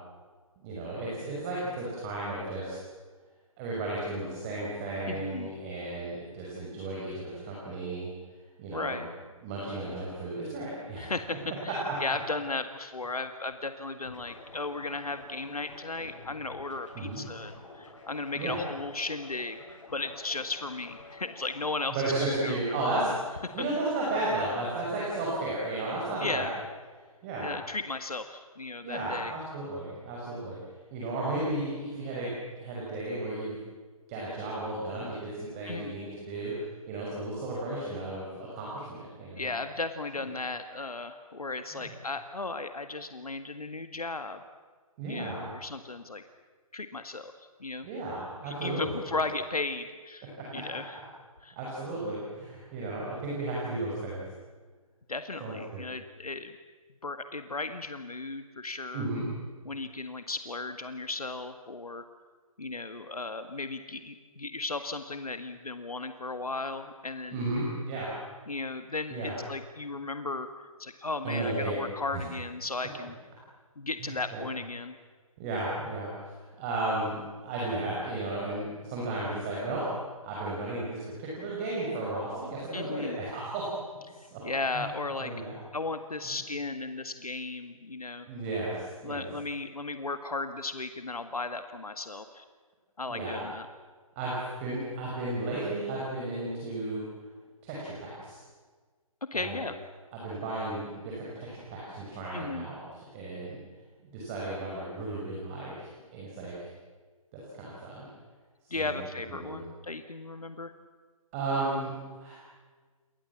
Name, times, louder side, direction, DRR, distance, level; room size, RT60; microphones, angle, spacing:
voice 1, 0.6-2.8 3.6-8.1 8.6-9.0 9.4-11.1 16.9-17.2 18.3-18.6 21.9-26.4 27.2-27.5 28.8-30.6 30.9-32.3 32.6-33.6 34.1-36.5 36.9-39.5 41.7-41.9 45.0-45.5 47.8-48.9 50.5-50.6 51.6-54.2 55.4-55.8 58.9-59.2 67.3-68.1 69.1-69.3 71.2-71.8 72.1-72.2 74.0-74.4 75.4-79.8 80.2-83.6 84.1-84.8 85.2-85.5 86.2-86.4 88.3-89.3 93.1-93.4 94.1-97.0 97.6-98.4 99.3-99.6 100.1-103.6 104.1-106.5 107.3-108.0 108.8-109.0 109.3-109.6 111.3-112.4, right 2 dB, 20° right, -5 dB, 6.2 m, -34 dB
voice 2, 5.1-5.5 8.7-9.1 11.0-19.6 19.9-22.6 23.4-23.5 26.2-26.5 27.4-29.3 35.7-36.0 39.4-44.4 45.1-46.2 46.7-47.9 48.4-51.0 51.4-51.6 55.1-56.5 57.0-59.1 59.7-62.1 62.6-67.5 68.5-70.5 70.8-73.1 73.8-75.0 82.7-83.2 84.4-85.3 85.7-88.3 89.0-92.4 93.0-93.7 99.2-99.7 102.3-102.7 108.7-110.7, left 3 dB, 75° left, 9 dB, 1.8 m, -35 dB
sound 1, 14.0-25.1, left 2 dB, 55° left, 6.5 m, -49 dB
29.0 x 21.5 x 7.5 m, 1.4 s
figure-of-eight pair, 150°, 19 cm